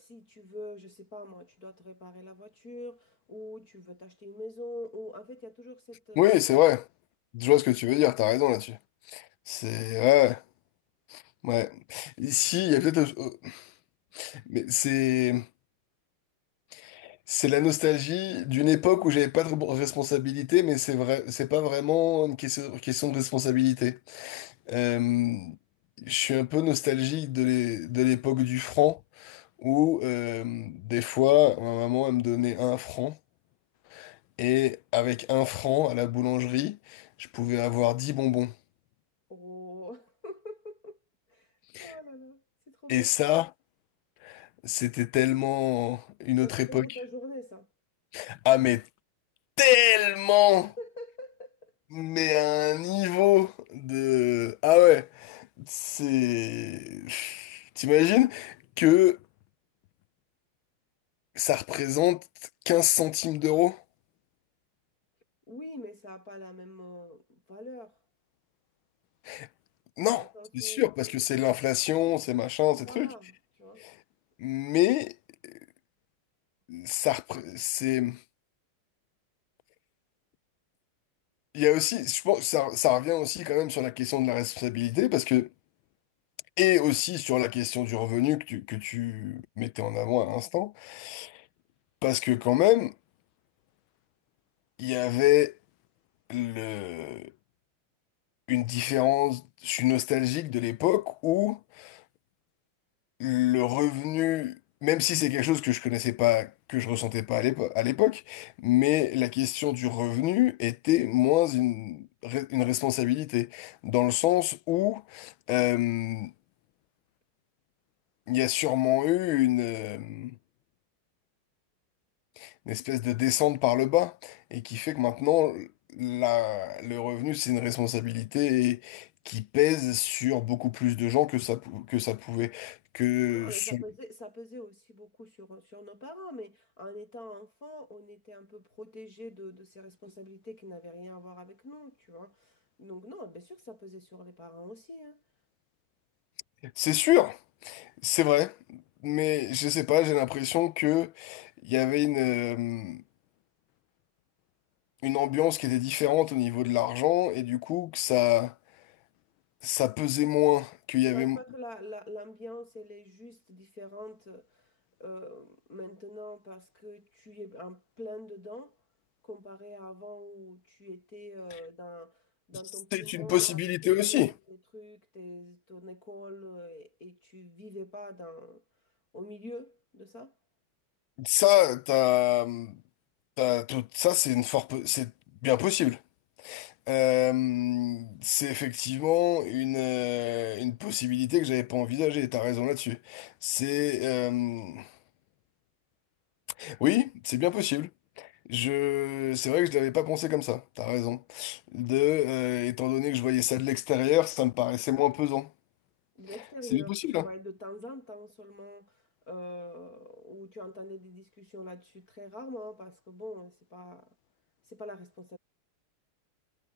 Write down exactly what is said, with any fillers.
Si tu veux, je sais pas moi, tu dois te réparer la voiture ou tu veux t'acheter une maison ou en fait, il y a toujours cette Oui, euh, c'est vrai. Je vois ce que tu veux dire, t'as raison là-dessus. C'est... Ouais, ouais. Ouais. Ici, il y a peut-être... euh, Mais c'est... C'est la nostalgie d'une époque où j'avais pas de responsabilité, mais c'est vrai, c'est pas vraiment une question, question de responsabilité. Euh, je suis un peu nostalgique de l'é- de l'époque du franc, où euh, des fois, ma maman, elle me donnait un franc, et avec un franc à la boulangerie, je pouvais avoir dix bonbons. oh, oh là là, c'est trop Et bien. ça, c'était tellement une Ça autre te faisait ta époque. journée, ça. Ah, mais tellement! Mais à un niveau de... Ah ouais, c'est... T'imagines que ça représente quinze centimes d'euros? Oui, mais ça n'a pas la même euh, valeur. Non, Attends, c'est sûr, c'est... parce que c'est l'inflation, c'est machin, ces trucs. Voilà, tu vois. Mais ça repré- c'est... Il y a aussi, je pense, que ça, ça revient aussi quand même sur la question de la responsabilité, parce que... Et aussi sur la question du revenu que tu, que tu mettais en avant à l'instant, parce que quand même, il y avait le... une différence, je suis nostalgique de l'époque où le revenu, même si c'est quelque chose que je connaissais pas, que je ressentais pas à l'épo- à l'époque, mais la question du revenu était moins une, re- une responsabilité, dans le sens où euh, il y a sûrement eu une, euh, une espèce de descente par le bas, et qui fait que maintenant, la, le revenu, c'est une responsabilité qui pèse sur beaucoup plus de gens que ça, pou- que ça pouvait. Que Non, mais ça sur... pesait, ça pesait aussi beaucoup sur, sur nos parents, mais en étant enfant, on était un peu protégé de, de ces responsabilités qui n'avaient rien à voir avec nous, tu vois. Donc non, bien sûr que ça pesait sur les parents aussi, hein. C'est sûr, c'est vrai, mais je sais pas, j'ai l'impression que il y avait une, euh, une ambiance qui était différente au niveau de l'argent, et du coup, que ça, ça pesait moins, qu'il y Tu avait... penses pas que la, la- l'ambiance, elle est juste différente euh, maintenant parce que tu es en plein dedans, comparé à avant où tu étais euh, dans, dans ton petit C'est une monde avec possibilité tes aussi. amis, tes trucs, tes- ton école, euh, et, et tu vivais pas dans, au milieu de ça? Ça, t'as, t'as tout, ça, c'est une fort, po- c'est bien possible. Euh, c'est effectivement une, euh, une possibilité que j'avais pas envisagée, t'as raison là-dessus. C'est, euh, oui, c'est bien possible. Je, c'est vrai que je l'avais pas pensé comme ça, t'as raison. De, euh, étant donné que je voyais ça de l'extérieur, ça me paraissait moins pesant. De C'est bien l'extérieur, tu possible, hein. voyais de temps en temps seulement, euh, où tu entendais des discussions là-dessus très rarement, parce que bon, c'est pas, c'est pas la responsabilité.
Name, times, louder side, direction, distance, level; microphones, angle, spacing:
voice 1, 0.0-6.4 39.3-41.0 41.3-41.5 41.8-43.1 46.4-47.7 50.6-51.7 65.5-68.0 70.0-70.8 72.7-73.8 133.2-145.2 161.1-164.7 165.0-168.8 169.2-172.2 172.5-178.6 179.1-180.3 206.2-209.0 209.3-214.1 214.7-215.4, left 1 dB, 40° left, 7.8 m, -44 dB
voice 2, 6.2-6.8 7.3-8.8 9.1-10.4 11.1-13.6 14.1-15.5 16.7-25.6 26.0-33.2 33.9-38.5 41.7-41.9 42.9-43.5 44.2-46.9 48.1-48.8 49.6-50.7 51.9-59.2 61.4-62.2 62.7-63.8 69.3-69.5 70.0-70.2 70.5-73.1 73.8-73.9 74.4-75.1 75.4-75.5 76.7-78.2 81.5-85.5 86.6-91.3 92.0-92.9 94.8-95.5 96.3-97.3 98.5-102.0 103.2-104.6 104.8-116.3 118.3-120.3 122.4-133.8 146.8-147.4 147.6-153.0 155.0-158.5 159.6-161.4 172.9-174.3 181.2-182.7 183.4-185.1 185.4-186.0 186.4-194.9 196.6-197.9 198.2-205.5 206.7-207.3, left 17 dB, 75° left, 1.3 m, -26 dB
omnidirectional pair, 2.4 m